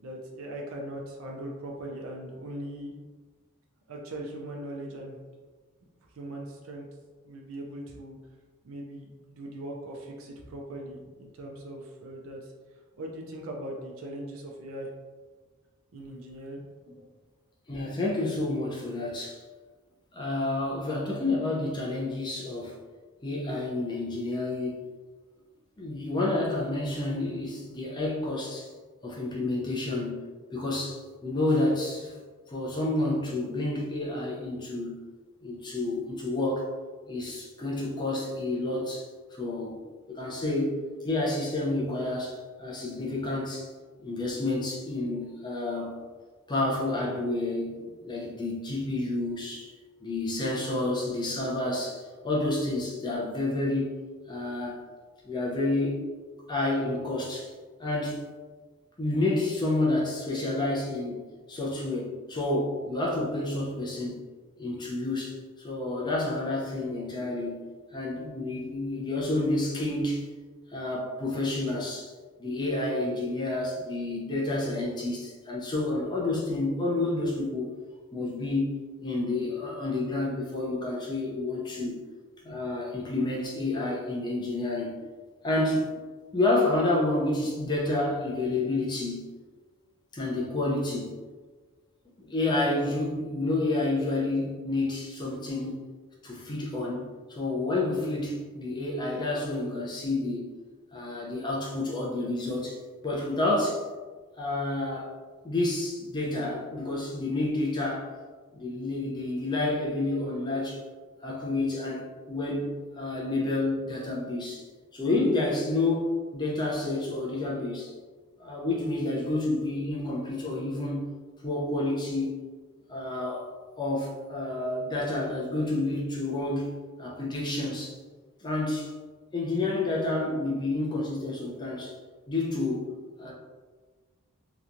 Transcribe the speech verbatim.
that A I cannot handle properly, and only actual human knowledge and human strength will be able to maybe do the work or fix it properly in terms of uh, that. What do you think about the challenges of A I in engineering? Yeah, thank you so much for that. Uh, if we are talking about the challenges of A I in engineering, the one that I can mention is the high cost of implementation, because we know that for someone to bring A I into into into work is going to cost a lot. So you can say A I system requires a significant investment in uh, powerful hardware like the G P Us, the sensors, the servers, all those things, they are very very uh, they are very high in cost, and you need someone that specializes in software. So you have to bring such person into use. So that's another thing entirely. And we, we also need skilled uh, professionals, the A I engineers, the data scientists, and so on. All those things, all, all those people must be in the uh, on the ground before you can say you want to uh, implement A I in engineering. And we have another one which is data availability and the quality. A I, you you know, A I usually needs something to feed on. So when you feed the A I, that's when you can see the uh, the output or the result. But without uh, this data, because they need data, they, they they rely heavily on large, accurate, and well uh, labeled database. So if there is no data set or database, uh, which means that it's going to be incomplete or even poor quality uh, of uh, data, that's going to lead to wrong uh, predictions. And engineering data may be inconsistent sometimes due to uh,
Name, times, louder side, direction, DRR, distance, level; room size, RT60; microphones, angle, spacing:
voice 1, 0.0-2.9 3.9-5.2 6.2-6.9 7.3-8.2 8.6-12.5 13.0-14.9 15.9-16.6 16.9-17.1, right 1 dB, 65° right, -1 dB, 0.4 m, -40 dB
voice 2, 17.7-19.4 20.1-22.7 23.2-24.8 25.8-28.7 29.0-30.2 30.5-32.1 32.5-35.0 35.4-36.7 37.1-39.8 40.1-43.7 44.0-46.0 46.5-49.7 50.0-54.0 54.3-54.8 55.2-56.0 56.5-57.5 57.8-58.2 59.0-64.2 64.6-67.6 67.9-70.3 70.7-72.1 72.4-77.7 78.1-78.7 79.0-82.0 82.4-84.9 85.4-86.1 86.3-89.3 90.1-91.1 92.2-95.8 96.2-97.0 97.3-100.5 100.9-102.8 103.0-103.8 104.4-105.1 105.4-108.1 108.5-110.8 111.2-114.7 114.9-117.9 118.4-121.1 121.4-122.4 122.9-123.5 123.8-128.0 128.4-128.9 129.3-131.9 132.3-132.9 133.2-133.3, left 2 dB, 20° left, -3 dB, 0.4 m, -29 dB
2.9 x 2.2 x 2.5 m, 1.4 s
head